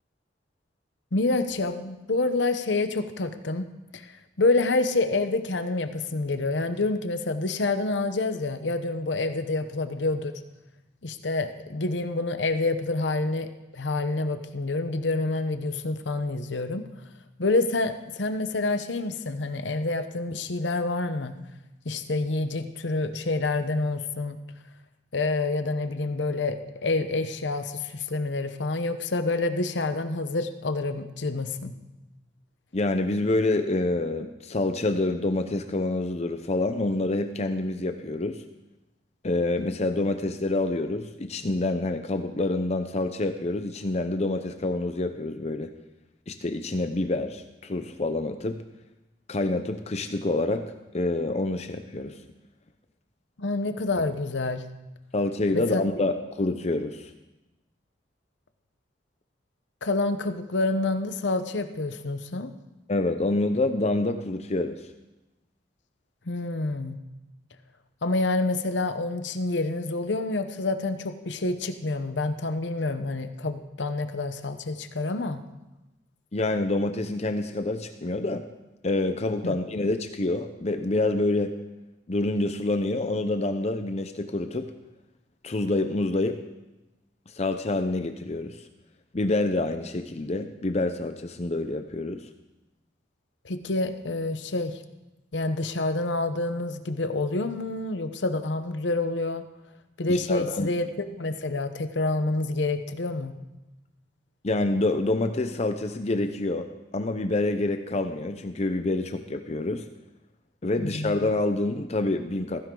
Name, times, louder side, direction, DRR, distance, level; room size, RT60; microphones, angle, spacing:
voice 1, 1.1-3.7 3.9-10.3 11.0-16.8 17.4-21.3 21.8-24.4 25.1-31.7 53.4-54.6 55.5-55.8 59.8-62.5 66.3-67.0 68.0-75.4 79.4-79.6 93.4-94.8 95.3-99.5 100.0-103.3 110.8-111.1, left 2 dB, 80° left, 9 dB, 0.9 m, -28 dB
voice 2, 32.7-38.4 39.2-45.7 46.3-48.6 49.3-50.6 50.9-52.1 55.1-57.1 62.9-64.8 76.3-78.5 78.8-81.5 82.1-84.7 85.4-86.4 87.3-88.6 89.1-92.3 100.1-100.7 104.4-109.9 110.6-112.6, left 2 dB, 35° left, 7 dB, 0.7 m, -27 dB
15.5 x 15.0 x 3.8 m, 1.0 s
head